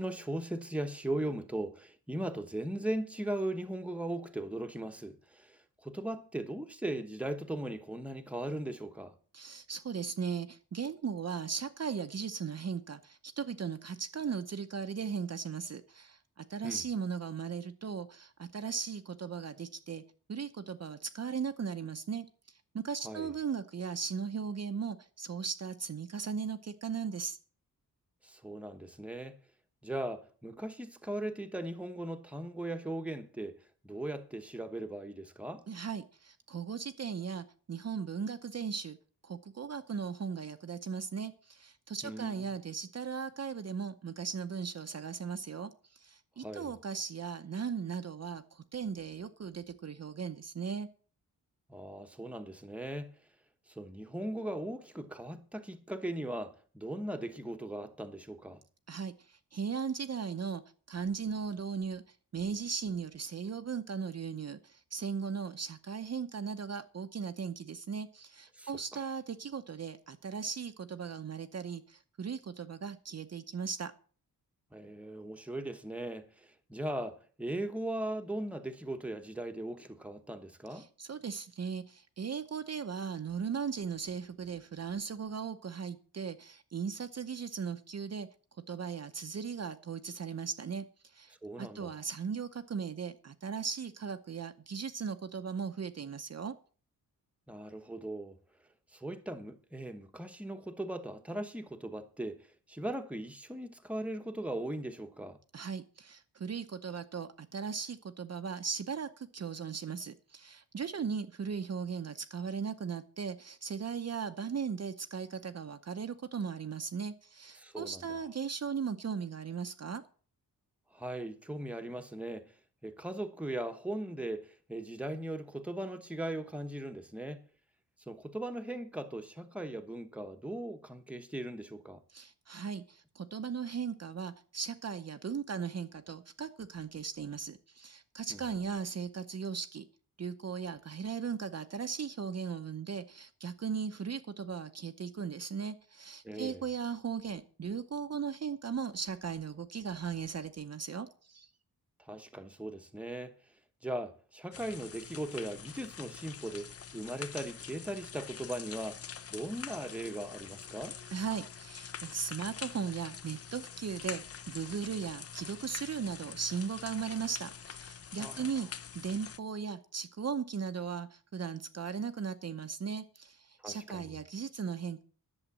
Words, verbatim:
の小説や詩を読むと、今と全然違う日本語が多くて驚きます。言葉ってどうして時代とともにこんなに変わるんでしょうか？そうですね。言語は社会や技術の変化、人々の価値観の移り変わりで変化します。新しいうん。ものが生まれると、新しい言葉ができて、古い言葉は使われなくなりますね。昔はい。の文学や詩の表現もそうした積み重ねの結果なんです。そうなんですね。じゃあ、昔使われていた日本語の単語や表現ってどうやって調べればいいですか？はい。古語辞典や日本文学全集、国語学の本が役立ちますね。図う書館やん。デジタルアーカイブでも昔の文章を探せますよ。糸おはい。かしや難などは古典でよく出てくる表現ですね。ああ、そうなんですね。その日本語が大きく変わったきっかけには、どんな出来事があったんでしょうか？はい。平安時代の漢字の導入、明治維新による西洋文化の流入、戦後の社会変化などが大きな転機ですね。こうしそっか。た出来事で新しい言葉が生まれたり、古い言葉が消えていきました。ええ、面白いですね。じゃあ、英語はどんな出来事や時代で大きく変わったんですか？そうですね。英語ではノルマン人の征服でフランス語が多く入って、印刷技術の普及で言葉や綴りが統一されましたね。あとそうなんだ。は産業革命で新しい科学や技術の言葉も増えていますよ。なるほど。そういったむ、えー昔の言葉と新しい言葉ってしばらく一緒に使われることが多いんでしょうか？はい。古い言葉と新しい言葉はしばらく共存します。徐々に古い表現が使われなくなって、世代や場面で使い方が分かれることもありますね。こうしそうなんだ。た現象にも興味がありますか？はい、興味ありますね。え家族や本でえ時代による言葉の違いを感じるんですね。その言葉の変化と社会や文化はどう関係しているんでしょうか？はい。言葉の変化は社会や文化の変化と深く関係しています。価値観うん。や生活様式、流行や外来文化が新しい表現を生んで、逆に古い言葉は消えていくんですね。敬語ええ。や方言、流行語の変化も社会の動きが反映されていますよ。確かにそうですね。じゃあ、社会の出来事や技術の進歩で生まれたり消えたりした言葉にはどんな例がありますか？はい。スマートフォンやネット普及で Google や既読スルーなど新語が生まれました。逆にあ電報や蓄音機などは普段使われなくなっていますね。あ、社会や確かに。技術の変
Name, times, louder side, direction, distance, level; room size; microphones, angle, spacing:
voice 1, 0.0-9.1 16.6-16.8 23.0-23.3 28.2-29.4 29.8-33.6 33.8-35.6 42.0-42.4 46.4-46.7 51.7-53.1 53.7-58.6 68.5-69.0 74.7-80.9 91.4-91.9 97.5-98.4 98.9-102.4 102.7-105.4 117.6-118.2 120.9-122.5 122.8-127.4 128.1-132.0 138.3-138.4 146.2-146.6 152.1-153.3 153.8-159.0 159.3-161.0 168.2-168.5 173.6-174.2, right 1 dB, 5° right, 1.1 m, -39 dB
voice 2, 9.3-20.0 20.3-22.3 22.7-27.4 35.7-39.0 39.2-50.9 58.9-60.6 60.9-62.0 62.3-73.9 80.7-88.3 88.7-96.5 105.5-120.0 132.1-139.8 140.2-151.5 161.1-168.7 168.9-175.0, right 6 dB, 45° right, 0.8 m, -37 dB
sound 1, 154.5-169.4, left 7 dB, 40° left, 0.6 m, -45 dB
11.0 x 7.3 x 7.2 m
wide cardioid pair, 150°, 37 cm